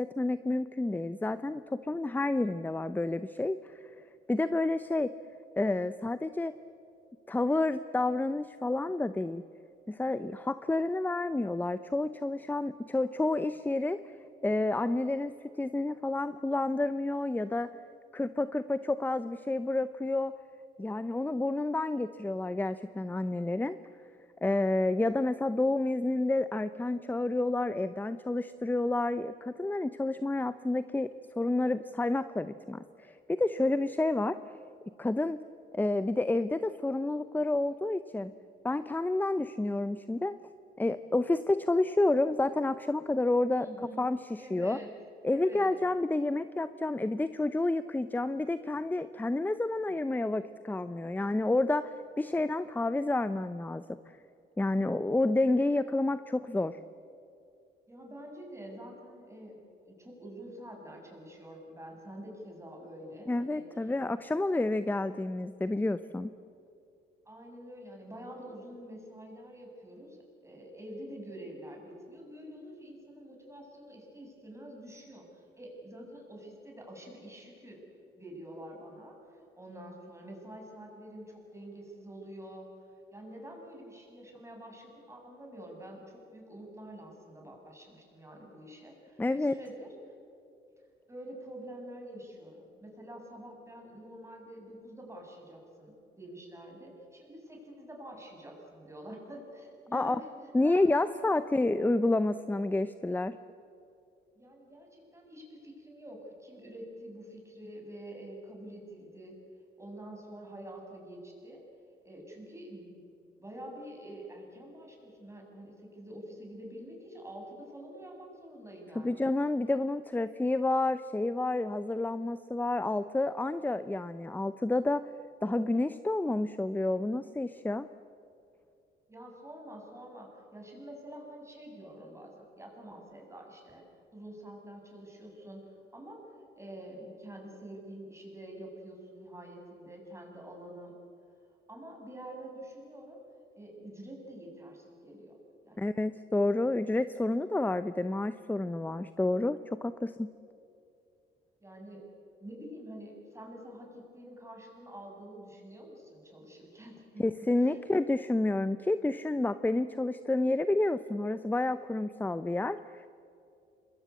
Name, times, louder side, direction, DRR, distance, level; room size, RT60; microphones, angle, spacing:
voice 1, 0.0-3.8 4.3-5.1 5.6-6.5 7.3-9.4 9.9-14.0 14.4-15.3 15.6-17.7 18.1-20.3 20.8-23.8 24.4-31.1 31.4-34.4 35.0-35.4 35.7-38.3 38.6-40.3 40.8-43.7 44.0-44.8 45.2-53.8 54.6-56.8 63.3-66.3 89.2-89.5 99.9-100.2 100.5-103.4 119.0-125.0 125.4-127.9 145.8-150.3 157.2-163.1, left 2 dB, 10° left, 13 dB, 0.7 m, -29 dB
voice 2, 43.6-44.1 44.4-44.9 45.3-45.7 57.9-63.9 67.3-77.8 78.2-82.7 83.1-89.9 91.1-100.3 100.6-100.8 101.2-101.3 104.4-109.4 109.8-111.6 112.0-113.0 113.4-119.2 129.1-133.9 134.1-135.7 135.9-136.2 136.6-141.0 141.7-143.2 143.6-145.4 145.6-145.9 151.6-152.1 152.4-157.8, right 1 dB, 15° right, 0 dB, 7.2 m, -47 dB
26.5 x 21.5 x 8.3 m, 2.6 s
cardioid pair, 90°, 20 cm